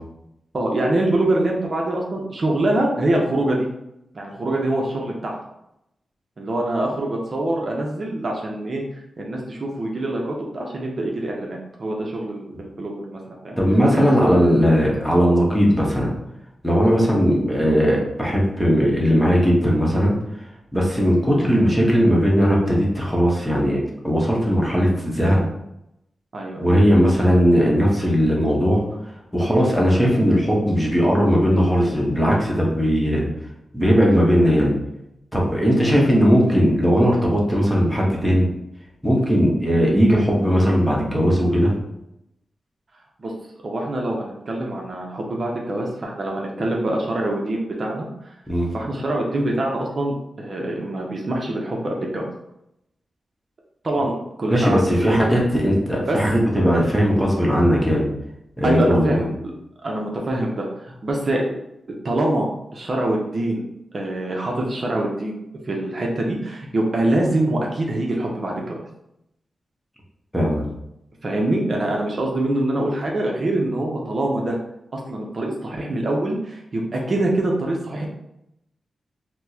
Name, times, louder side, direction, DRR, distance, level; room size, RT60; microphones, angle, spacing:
voice 1, 0.5-3.7 4.1-5.5 6.4-8.8 9.2-13.6 13.9-14.3 17.0-17.2 26.3-26.8 43.2-43.3 43.6-48.3 48.7-52.3 53.8-55.3 56.1-56.2 58.6-59.3 59.8-61.5 62.0-63.7 63.9-65.4 65.7-68.8 71.2-74.6 74.9-78.1, right 1 dB, 50° right, -1 dB, 0.6 m, -24 dB
voice 2, 13.6-16.1 16.6-20.1 20.7-25.4 26.6-28.8 29.3-33.3 33.7-34.7 35.3-38.5 39.0-41.7 48.5-48.7 54.5-58.1 58.6-59.2 70.3-70.7, equal, 5° left, -3 dB, 1.0 m, -18 dB
4.4 x 2.1 x 2.7 m, 0.82 s
cardioid pair, 75°, 0 cm